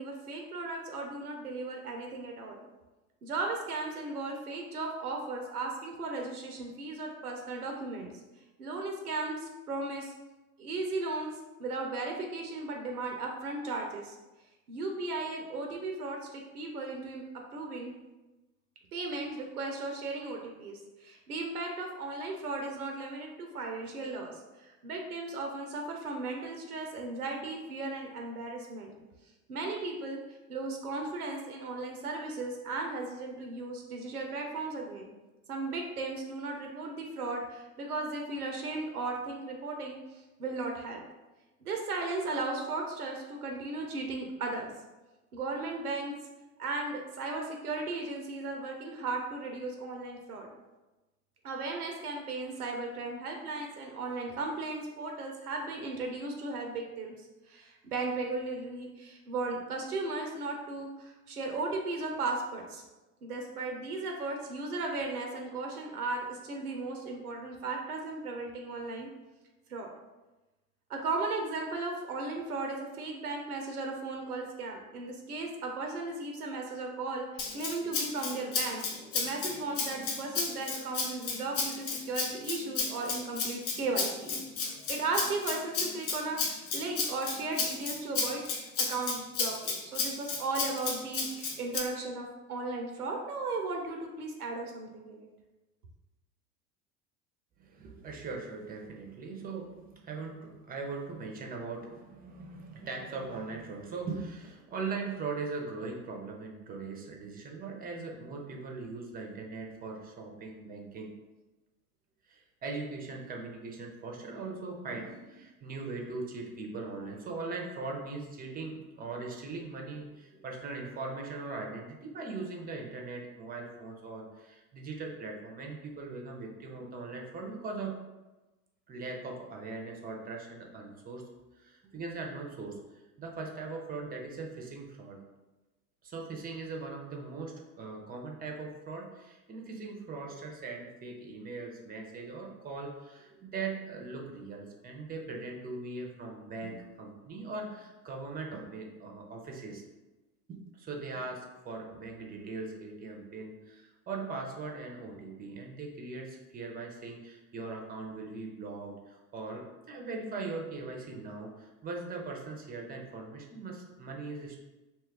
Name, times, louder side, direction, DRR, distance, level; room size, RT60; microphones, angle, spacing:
voice 1, 0.0-2.6 3.2-8.1 8.6-10.1 10.6-14.2 14.7-17.2 17.5-17.9 18.9-28.9 29.5-35.1 35.5-41.0 41.6-44.6 45.3-46.1 46.6-50.5 51.4-62.8 63.2-69.1 69.7-69.9 70.9-77.3 77.5-78.8 79.1-84.4 84.9-95.3, right 3 dB, 85° right, 2 dB, 0.5 m, -36 dB
Rattle (instrument), 77.4-91.8, left 4 dB, 75° left, 0.7 m, -33 dB
voice 2, 97.6-111.1 112.3-128.0 128.9-131.3 131.6-132.8 133.2-135.2 136.0-149.8 150.5-164.6, right 3 dB, 20° right, 1 dB, 0.5 m, -40 dB
2.7 x 2.3 x 3.5 m, 1.1 s
figure-of-eight pair, 75°, 43 cm